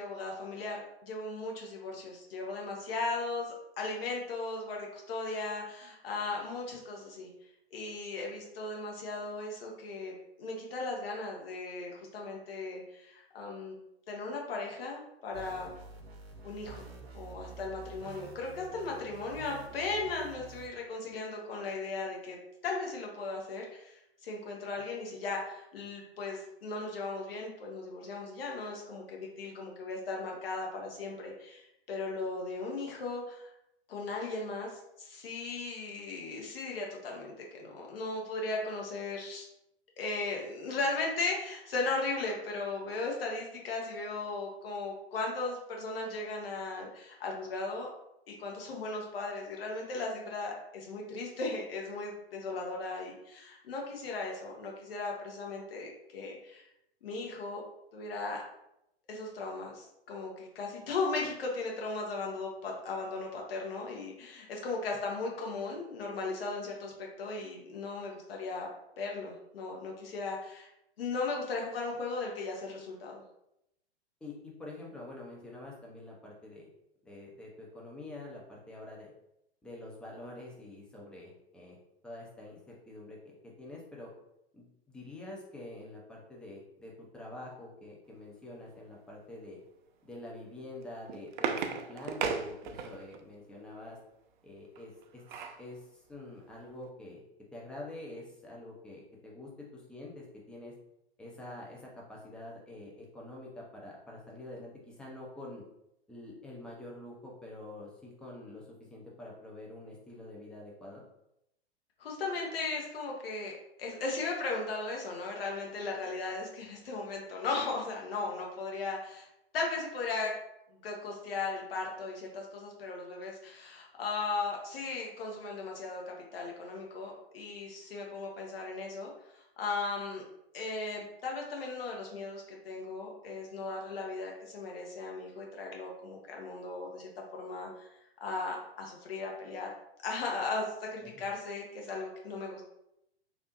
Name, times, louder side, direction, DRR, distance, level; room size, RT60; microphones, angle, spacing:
voice 1, 0.0-7.3 7.7-13.7 14.1-15.7 16.4-16.9 17.1-22.4 22.6-33.5 33.9-39.5 40.0-47.9 48.3-56.7 57.0-57.6 57.9-58.4 59.1-68.7 69.0-70.7 71.0-73.2 112.0-119.3 119.5-120.3 120.7-130.2 130.5-137.9 138.2-139.7 140.0-142.7, left 3 dB, 65° left, -1 dB, 0.9 m, -37 dB
sound 1, 15.3-20.7, right 5 dB, 75° right, 0.8 m, -49 dB
voice 2, 74.2-76.7 77.0-79.1 79.6-81.8 82.0-84.1 84.5-89.6 90.0-91.6 91.9-94.0 94.4-95.2 95.6-97.2 97.5-100.7 101.2-105.6 106.1-111.0 141.0-141.2, left 2 dB, 5° left, -3 dB, 0.5 m, -46 dB
sound 2, 90.7-93.2 94.8-95.6 96.1-96.2 96.5-96.7, right 6 dB, 50° right, 0.4 m, -36 dB
3.3 x 2.5 x 2.8 m, 0.81 s
figure-of-eight pair, 105°, 32 cm